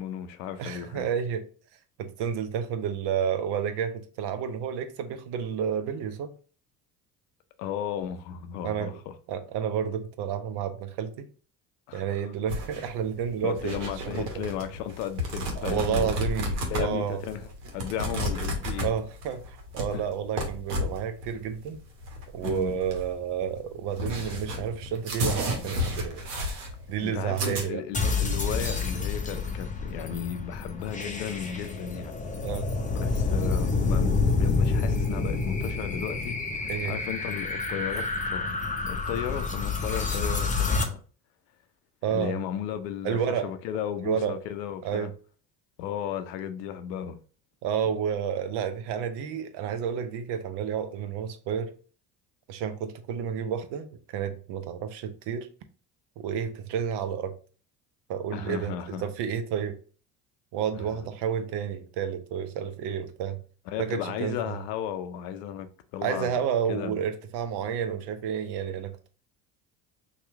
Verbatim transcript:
ومش عارف ايه. ايوه. كنت تنزل تاخد ال وبعد كده كنت بتلعبوا اللي هو اللي يكسب بياخد البلي، صح؟ انا اه. انا برضو كنت بلعبها مع ابن خالتي. يعني دلوقتي احنا الاثنين تقعد دلوقتي تجمع مش شوية تلاقي معاك شنطة قد كده فاهم والله اللي هو العظيم. يا ابني انت اه. هتعمل هتبيعهم ولا ايه؟ اه. اه لا والله كان بيبقى معايا كتير جدا. و... وبعدين مش عارف الشنطة دي بقى كانت دي اللي انت عارف ال- زعلاني ال- بقى. ال- الهواية اللي هي كانت كانت يعني بحبها جدا جدا يعني. اه. بس آه، ما- مش حاسس انها بقت منتشرة دلوقتي. عارف ايه. انت ال- الطيارات الطيارات لما تطير طيارة اللي هي اه. معمولة بالخشبة الورق. كده وبوصة الورق. كده وبتاع. ايوه. اه الحاجات دي بحبها أوي. اه. ولا دي انا دي انا عايز اقول لك دي كانت عامله لي عقده من وانا صغير. عشان كنت كل ما اجيب واحده كانت ما تعرفش تطير، وايه تترزع على الارض. فاقول ايه ده، طب في ايه طيب؟ واقعد واحده احاول تاني تالت ومش عارف ايه وبتاع. هي ما بتبقى كانتش عايزة بتنفع. هوا وعايزة انك عايزه تطلع هواء كده. وارتفاع معين ومش عارف ايه، يعني انا كنت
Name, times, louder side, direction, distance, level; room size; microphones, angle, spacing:
voice 1, 0.0-1.1 7.6-9.1 11.9-12.0 13.4-16.1 16.7-17.4 17.7-18.9 19.9-20.0 22.4-22.8 27.0-32.2 32.9-38.6 38.8-41.0 42.1-45.1 45.8-47.2 58.3-59.0 60.8-61.1 63.7-65.7 65.9-66.4 66.7-67.0, left 9 dB, 80° left, 0.6 m, -35 dB
voice 2, 0.6-1.5 2.0-6.3 8.6-9.0 9.3-11.3 11.9-13.8 14.2-14.4 15.6-17.2 18.8-21.8 22.3-26.2 26.9-27.8 32.4-32.7 36.7-36.9 42.0-42.4 43.0-43.5 44.0-44.3 44.8-45.1 47.6-51.7 52.5-55.5 56.2-57.3 58.1-59.8 60.5-63.4 63.8-64.6 66.0-69.1, right 8 dB, 55° right, 0.6 m, -30 dB
Pages- Turning and Riffling, 12.5-27.6, left 1 dB, 85° right, 0.9 m, -33 dB
sound 1, 27.9-40.8, left 4 dB, 15° left, 0.6 m, -28 dB
2.9 x 2.4 x 3.5 m
hypercardioid pair, 65°, 47 cm